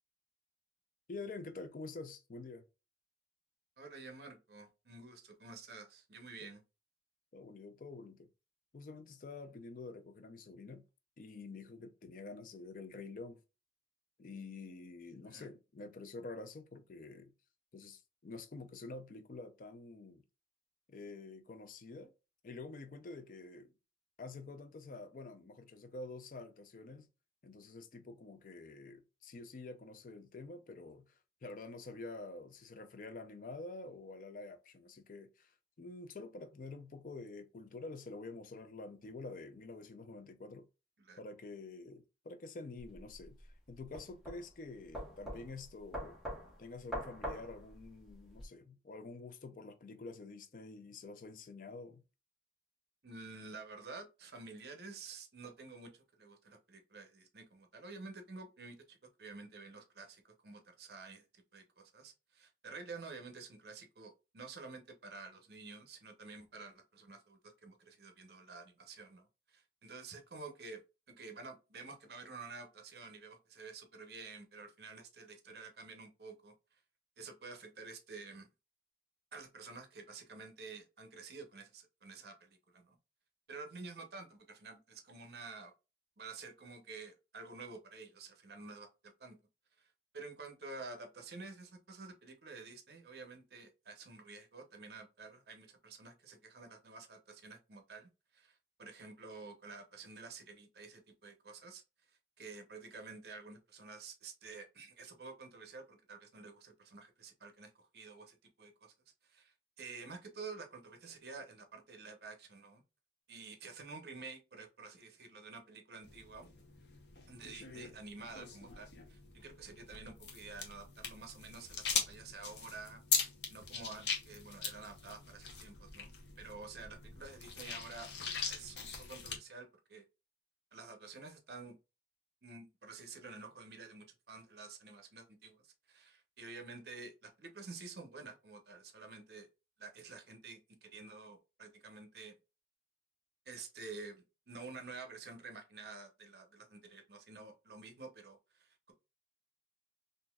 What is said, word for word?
Y Adrián, ¿qué tal? ¿Cómo estás? Buen día. Hola ya Marco, un gusto, ¿cómo estás? Yo muy bien. Todo bonito, todo bonito. Justamente estaba pidiendo de recoger a mi sobrina y me dijo que tenía ganas de ver El Rey León. Y no Ya. sé, me pareció rarazo porque pues, no es como que sea una película tan eh, conocida. Y luego me di cuenta de que ha sacado tantas, a- bueno, mejor dicho, ha sacado dos adaptaciones. Entonces es tipo como que sí o sí ya conoce el tema, pero la verdad no sabía si se refería a la animada o a la live action. Así que mm, solo para tener un poco de cultura, se la voy a mostrar la antigua, la de mil novecientos noventa y cuatro para Claro. que, para que se anime, no sé. En tu caso, ¿crees que también esto tengas algún familiar, algún, no sé, o algún gusto por las películas de Disney y se los ha enseñado? La verdad, familiares, no tengo muchos que les gusten las películas de Disney como tal. Obviamente tengo primitos chicos que obviamente ven los clásicos como Tarzán y ese tipo de cosas. El Rey León obviamente es un clásico no solamente para los niños, sino también para las personas adultas que hemos crecido viendo la animación, ¿no? Entonces es como que, ok, van a- vemos que va a haber una nueva adaptación y vemos que se ve súper bien, pero al final este, la historia la cambian un poco. Eso puede afectar este a las personas que básicamente han crecido con esa, con esa película, ¿no? Pero a los niños no tanto, porque al final es como una, van a ser como que algo nuevo para ellos, al final no les va a afectar tanto. Pero en cuanto a adaptaciones de esas cosas de películas de Disney, obviamente es un riesgo también adaptar. Hay muchas personas que se quejan de las nuevas adaptaciones como tal, por ejemplo, con la adaptación de La Sirenita y ese tipo de cosas, que prácticamente a algunas personas este, es un poco controversial porque tal vez no les gusta el personaje principal que han escogido o ese tipo de cosas. Eh, más que todo, la controversia sería en la parte de live action, ¿no? Y que hacen un remake, por, por así decirlo, de una película antigua de Disney animada como tal. Yo creo que sería también un poco ideal, ¿no? Adaptarlo más o menos a las pantallas de ahora, no como antes, que bueno, eran adaptadas para esos tiempos, ¿no? Pero, o sea, las películas de Disney ahora es un poco controversial porque las adaptaciones están, mm, por así decirlo, en el ojo de mira de muchos fans de las animaciones antiguas. Y obviamente las películas en sí son buenas como tal, solamente la, es la gente queriendo prácticamente, este, no una nueva versión reimaginada de, la, de las anteriores, ¿no? Sino lo mismo, pero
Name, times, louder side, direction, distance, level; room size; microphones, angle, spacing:
voice 1, 1.1-2.6 6.4-6.5 7.3-8.3 8.7-10.8 11.2-13.4 14.2-17.3 17.7-20.2 20.9-22.1 22.4-23.7 24.2-27.1 27.4-40.7 41.2-46.2 46.6-52.0, left 3 dB, 45° left, 0.4 m, -48 dB
voice 2, 3.8-6.6 15.3-15.5 41.0-41.2 53.0-70.8 71.1-76.5 77.2-78.5 79.3-83.0 83.5-85.7 86.2-89.4 89.8-89.9 90.1-101.8 102.1-108.9 109.2-112.8 113.3-116.5 117.3-123.0 123.5-126.1 126.4-128.1 128.5-130.0 130.7-131.8 132.4-139.5 139.8-142.3 143.5-148.9, right 4 dB, 60° right, 0.7 m, -50 dB
sound 1, 42.8-48.4, equal, ahead, 1.0 m, -45 dB
sound 2, 116.0-129.4, left 6 dB, 70° left, 0.8 m, -41 dB
3.9 x 2.5 x 2.3 m
head